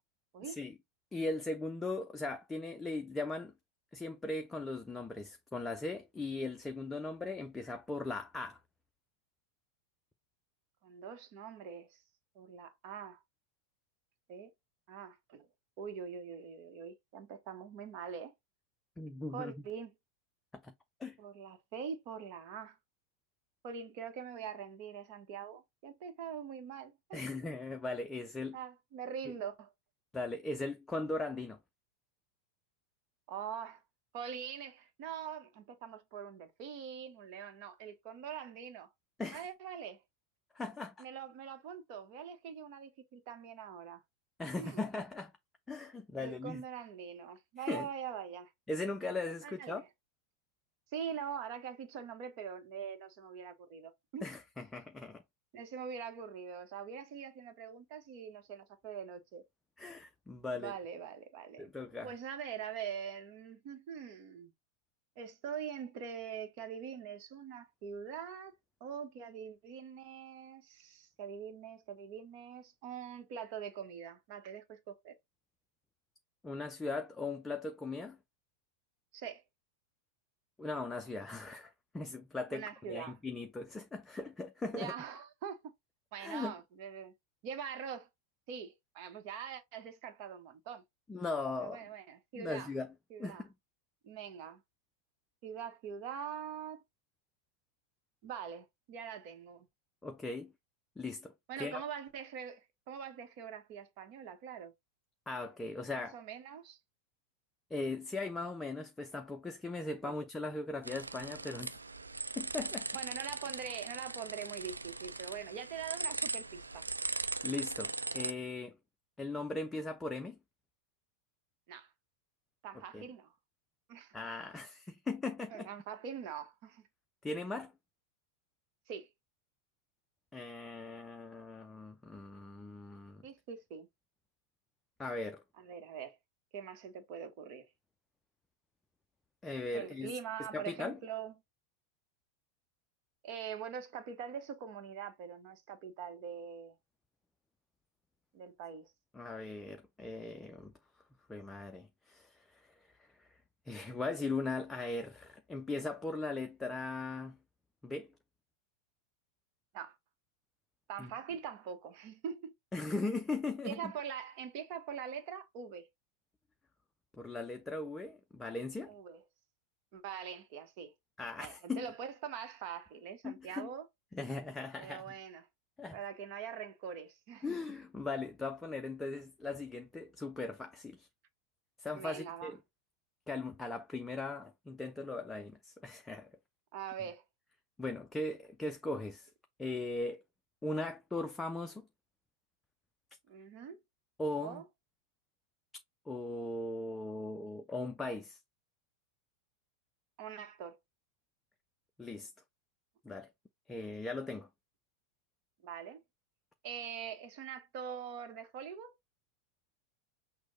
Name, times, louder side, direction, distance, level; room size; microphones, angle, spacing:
voice 1, 0.4-0.7 1.1-3.5 3.9-8.6 19.0-19.5 20.5-20.7 21.0-21.2 27.1-28.6 29.2-29.3 30.1-31.6 39.2-39.4 40.5-40.9 44.4-45.3 45.7-46.6 47.7-47.9 48.7-49.8 54.2-55.2 59.8-60.7 61.6-62.1 76.4-78.2 80.6-84.9 86.2-86.5 91.1-91.8 92.4-92.9 93.2-93.5 100.0-100.5 101.0-101.8 105.3-106.2 107.7-111.8 112.4-112.9 117.4-118.8 119.2-120.4 122.9-123.1 124.1-125.7 127.2-127.7 130.3-133.3 135.0-135.4 139.4-140.2 140.5-141.0 149.1-150.7 151.3-152.6 153.2-153.3 153.7-157.4 157.8-158.1 161.0-161.1 162.7-163.9 167.2-168.9 171.2-171.9 173.2-173.7 174.1-175.0 175.8-176.0 177.4-181.1 181.8-182.6 183.3-186.3 187.8-189.3 189.6-190.2 190.6-191.9 194.2-194.6 196.1-198.4 202.0-202.3 203.0-203.3 203.7-204.5, left 3 dB, 10° left, 0.5 m, -39 dB
voice 2, 10.8-12.0 12.3-13.2 14.3-14.5 14.9-15.5 15.8-18.3 19.3-19.9 21.2-22.8 23.6-27.2 28.5-29.7 33.3-33.8 34.1-38.9 39.3-40.0 41.0-44.0 44.6-44.8 46.2-48.5 49.4-49.9 50.9-54.2 55.5-59.4 60.5-61.7 62.0-64.5 65.2-75.1 79.1-79.4 82.5-83.2 84.7-85.6 86.1-87.1 87.4-88.1 88.5-90.8 91.6-92.7 93.1-93.5 94.0-94.6 95.4-96.8 98.2-99.7 101.5-104.7 105.9-106.8 110.0-110.1 112.9-116.9 121.7-121.9 122.6-123.3 123.9-124.1 125.5-126.8 128.9-129.1 133.2-133.9 135.6-136.2 136.5-137.7 139.7-141.3 143.2-146.8 148.3-148.9 159.7-159.9 160.9-162.5 163.6-165.9 168.9-169.2 169.9-170.9 171.4-173.9 174.8-175.5 175.9-177.6 181.9-182.5 186.7-187.2 193.3-193.8 194.4-194.6 200.2-200.8 205.6-206.0 206.6-208.9, right 7 dB, 45° right, 1.0 m, -43 dB
sound 1, 110.8-118.3, right 3 dB, 80° right, 0.3 m, -39 dB
6.1 x 2.2 x 4.0 m
figure-of-eight pair, 90°, 0 cm